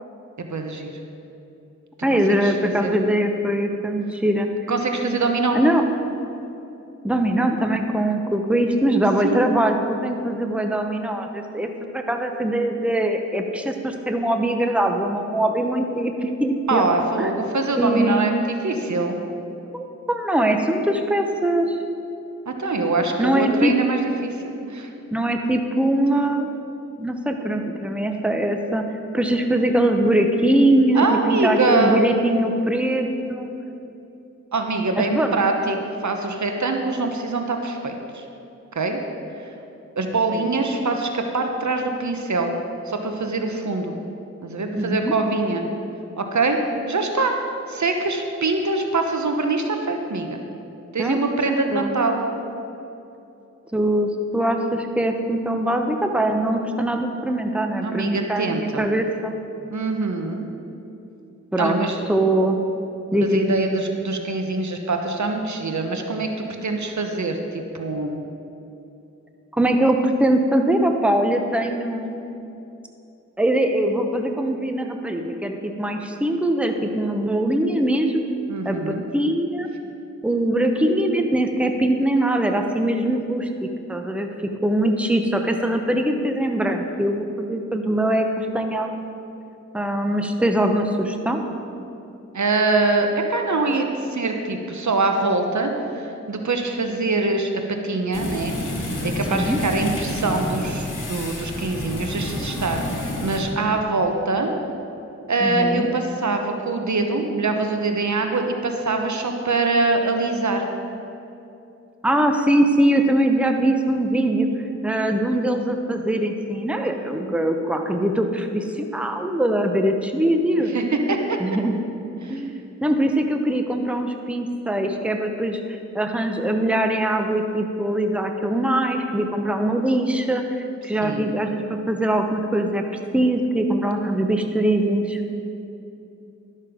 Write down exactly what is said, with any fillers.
É bué de giro. Tu Ai, consegues por acaso a fazer. ideia foi, foi muito gira. Consegues fazer dominó? Ah, não, dominó também com, com, com isto, mas dá bom trabalho, porque eu tenho que fazer boi dominós. Esse, esse, por acaso, essa ideia de, é porque isto é suposto ser um hobby agradável, não um hobby muito difícil. Ah, fazer o dominó não é muito difícil. Como não é? São muitas peças. Ah, então, eu acho que não é tipo, ainda mais difícil. Não é tipo uma. Não sei, para, para mim esta, essa. Depois tens que fazer aqueles buraquinhos ah, e pintar aquele bilhetinho preto. Oh, amiga, bem prático, faz os retângulos, não precisam estar perfeitos, ok? As bolinhas fazes com a parte de trás do pincel, só para fazer o fundo, estás a ver? Para fazer a covinha, ok? Já está, secas, pintas, passas um verniz, está feito, amiga. Tens aí uma prenda de Natal. Tu, tu achas que é assim tão básica? Pá, não custa nada de experimentar, não é? Para amiga, tenta. Na minha cabeça. Uhum. Pronto, não, mas estou... Mas a ideia dos, dos cãezinhos das patas está muito gira, mas como é que tu pretendes fazer? Tipo... Como é que eu pretendo fazer? Opá, olha, tenho... A ideia, eu vou fazer como vi na rapariga, que era tipo mais simples, era tipo uma bolinha mesmo, uhum. A patinha, o buraquinho e meto, nem sequer pinto nem nada, era assim mesmo rústico, estás a ver? Ficou muito chique, só que essa rapariga fez em branco, eu vou fazer depois o meu é castanhado. Ah, mas tens alguma sugestão? Uh, epá, não, ia de ser tipo só à volta, depois de fazeres a patinha, né? É capaz de ficar a impressão dos, do, dos cãezinhos, deixa-se estar, mas à volta uh, eu passava com o dedo, molhavas o dedo em água e passavas só para alisar. Ah, sim, sim, eu também já vi isso num vídeo uh, de um deles a fazerem assim, não é? Eu, eu, eu acredito profissional a ver estes vídeos. Não, por isso é que eu queria comprar uns pincéis, que é para depois arranjar, molhar em água e tipo alisar aquilo mais, queria comprar uma lixa, porque já vi, às vezes para fazer algumas coisas é preciso, queria comprar uns bisturizinhos.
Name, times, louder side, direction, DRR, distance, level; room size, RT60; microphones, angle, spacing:
voice 1, 0.4-0.9 2.4-2.9 4.7-5.6 9.2-9.4 16.7-19.2 22.4-24.4 24.6-24.9 30.9-32.0 34.5-35.8 36.0-38.2 38.7-39.0 40.0-42.5 42.9-43.9 44.4-45.7 46.2-46.6 46.9-47.3 47.7-50.3 50.9-52.3 57.8-58.9 59.7-60.4 61.6-62.1 63.3-66.3 66.6-68.2 78.5-79.0 92.3-97.5 97.8-98.6 99.2-104.5 105.3-110.7 120.7-121.4 122.2-122.4 131.0-131.3, right 3 dB, 65° right, 4 dB, 1.0 m, -24 dB
voice 2, 2.0-4.5 5.5-5.8 7.0-16.8 17.2-17.3 17.8-18.2 19.7-21.8 23.2-23.7 25.1-26.5 27.0-28.8 29.1-33.5 35.0-35.3 40.3-40.4 44.7-45.1 51.0-51.2 51.7-51.9 53.7-59.4 61.5-61.8 62.1-62.6 63.1-63.4 69.5-72.2 73.4-78.2 78.6-79.7 80.2-83.5 83.9-84.3 84.6-88.9 89.7-91.4 99.3-99.6 105.4-105.9 112.0-114.5 114.8-120.8 121.4-121.8 122.3-122.5 122.8-132.8 133.1-135.2, right 1 dB, 5° right, 4 dB, 0.9 m, -22 dB
sound 1, 98.1-103.4, left 1 dB, 75° left, 1.8 m, -29 dB
12.0 x 6.6 x 5.0 m, 2.8 s
cardioid pair, 45°, 31 cm